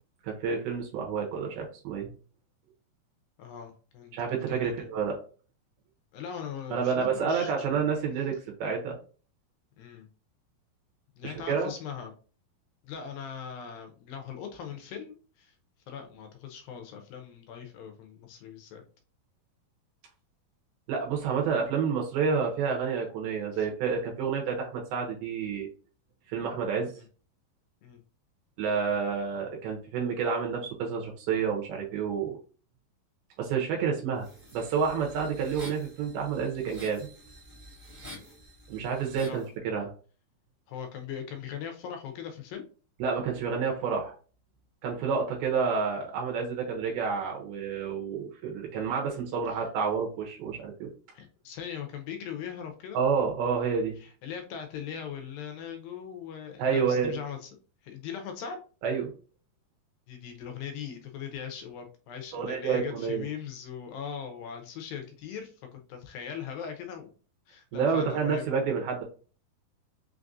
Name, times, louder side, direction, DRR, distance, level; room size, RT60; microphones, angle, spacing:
voice 1, 0.2-2.1 4.1-5.2 6.7-9.0 11.2-11.7 20.9-25.7 26.3-26.9 28.6-32.4 33.4-34.3 34.5-37.1 38.7-39.9 43.0-44.2 44.8-50.9 52.9-54.0 56.6-57.2 58.8-59.1 62.3-63.3 67.7-69.0, right 6 dB, 80° right, 0 dB, 2.6 m, -29 dB
voice 2, 3.4-4.1 4.5-4.9 6.1-7.9 9.8-10.1 11.2-12.1 12.8-15.5 15.9-18.8 23.5-23.7 27.0-27.1 27.8-28.0 33.8-33.9 38.0-38.3 39.2-39.4 40.7-42.6 49.5-49.6 51.1-53.0 54.0-57.5 57.8-58.6 60.1-67.1 67.5-68.6, left 8 dB, 80° left, 5 dB, 2.3 m, -40 dB
sound 1, 34.2-39.5, equal, 25° right, 0.7 m, -49 dB
5.8 x 2.4 x 2.5 m, 0.38 s
omnidirectional pair, 4.4 m